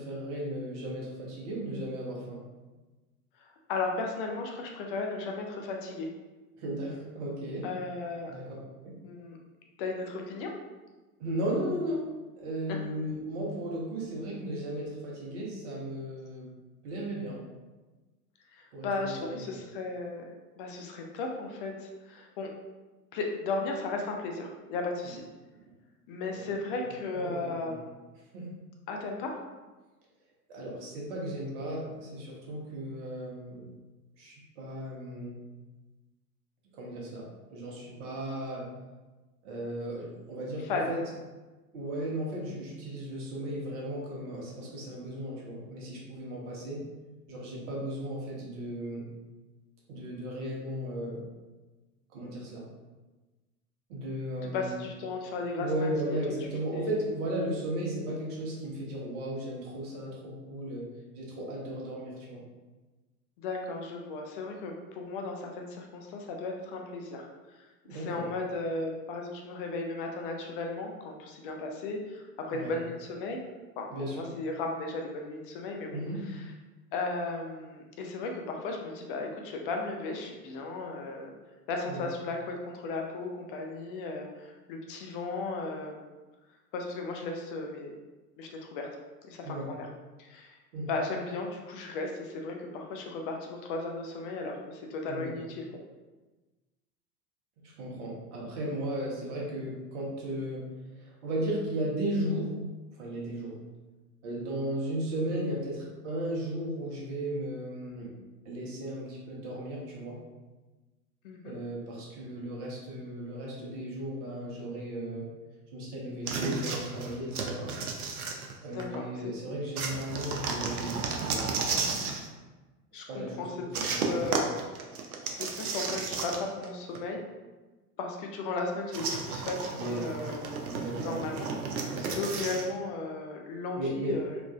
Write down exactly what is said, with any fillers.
préférerais ne jamais être fatigué ou ne jamais avoir faim? Alors personnellement, je crois que je préférais ne jamais être fatiguée. D'acc OK, Heu, d'accord. mmh, tu une autre opinion? Non, non, non, non. Hem, moi, pour le coup, c'est vrai que ne jamais être fatigué, ça me plairait bien, pour être Bah, je honnête trouve que avec ce toi. serait bah, ce serait top en fait. Bon, plai dormir, ça reste un plaisir, il y a pas de souci. Mais c'est vrai que, Moi non plus. hem ah tu pas? Alors, c'est pas que j'aime pas, c'est surtout que, hem, je suis pas, hem, comment dire cela? J'en suis pas, heu, on va dire qu'en Fan. fait ouais, non, en fait, j'u j'utilise le sommeil vraiment comme, c'est parce que c'est un besoin, tu vois? Mais si je pouvais m'en passer, genre, j'ai pas besoin en fait de, de de réellement, heu, comment dire cela? De, De passer hem du temps, de faire des grasses ouais, matinées, voilà, donc tu exactement. En fait, fais voilà, le sommeil, c'est pas quelque chose qui me fait dire: «Waouh, j'aime trop ça, trop cool, heu, j'ai trop hâte de redormir», tu vois? d'accord, je vois. C'est vrai que pour moi, dans certaines circonstances, ça peut être un plaisir. C'est en OK. mode, heu, par exemple, je me réveille le matin naturellement quand tout s'est bien passé, après une bonne Ouais, nuit de sommeil. Enfin, bien pour moi, sûr. c'est rare déjà les bonnes nuits de sommeil, mais bon. Mmh mh. Hem et c'est vrai que parfois je me dis: «Bah, écoute, je vais pas me lever, je suis bien, heu, la Ouais. sensation de la couette contre la peau, compagnie, heu, le petit vent», heu, parce que moi je laisse, heu, mes mes fenêtres ouvertes et ça fait un Ouais. grand air. Mmh mh. Bah, j'aime bien, du coup, je reste et c'est vrai que parfois je suis repartie pour trois heures de sommeil alors que c'est totalement Mmh. inutile, quoi. Je comprends. Après moi, heu, c'est vrai que quand, heu, on va dire qu'il y a des jours, enfin il y a des jours, heu, dans une semaine, il y a peut-être un jour où je vais me, mmh, laisser un petit peu dormir, tu vois? Mmh. Heu, parce que le reste, heu, le reste des jours, ben, j'aurais, heu, je me serais levé tôt, j'aurais travaillé et cetera. Heu, D'accord, mais c'est c'est vrai que généralement je je voilà, je comprends, c'est plus, heu, c'est plus en mode tu rattrapes ton sommeil parce que durant la semaine j'étais plus fatiguée, heu, normalement, que réellement, heu, mais l'envie, mais heu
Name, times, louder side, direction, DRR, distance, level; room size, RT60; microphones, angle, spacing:
voice 1, 0.0-2.4 6.6-7.7 8.3-8.5 8.8-9.0 11.2-12.1 12.4-16.5 16.8-17.4 18.7-19.4 26.3-26.5 27.1-27.8 28.3-28.5 30.5-33.7 34.2-35.4 36.7-38.7 39.4-41.0 41.7-46.9 47.3-49.1 49.9-51.2 52.1-52.6 53.9-54.8 55.6-60.8 61.1-62.4 67.8-68.2 72.5-72.7 73.9-74.2 75.9-76.2 81.8-82.0 89.4-89.7 90.7-90.9 95.1-95.3 97.6-100.6 101.0-102.6 103.0-103.5 104.2-108.1 108.4-110.2 111.4-115.3 115.7-117.7 118.6-122.2 123.1-123.5 123.9-124.2 129.7-130.1 130.7-131.2 131.9-132.2 133.7-134.2, right 1 dB, 45° right, -3 dB, 1.0 m, -35 dB
voice 2, 3.4-6.1 7.6-8.3 9.0-9.4 9.8-10.5 12.7-12.8 18.5-20.2 20.6-22.5 23.1-25.2 26.1-27.9 28.9-29.4 40.6-41.0 54.4-56.2 56.7-57.0 63.4-67.3 67.6-73.4 73.8-76.0 76.3-76.4 76.9-81.4 81.7-86.0 86.7-87.9 88.4-88.9 89.2-89.9 90.2-90.6 90.9-95.6 111.2-111.6 118.7-119.3 122.9-124.6 125.3-127.2 128.0-130.4 130.9-131.5 132.1-134.4, left 3 dB, 35° left, 2 dB, 0.5 m, -35 dB
sound 1, 116.3-119.0 119.7-122.3 123.7-126.7 126.9-127.0 128.9-132.7, right 4 dB, 65° right, 0.6 m, -33 dB
3.4 x 2.4 x 2.3 m, 1.2 s
figure-of-eight pair, 90°, 48 cm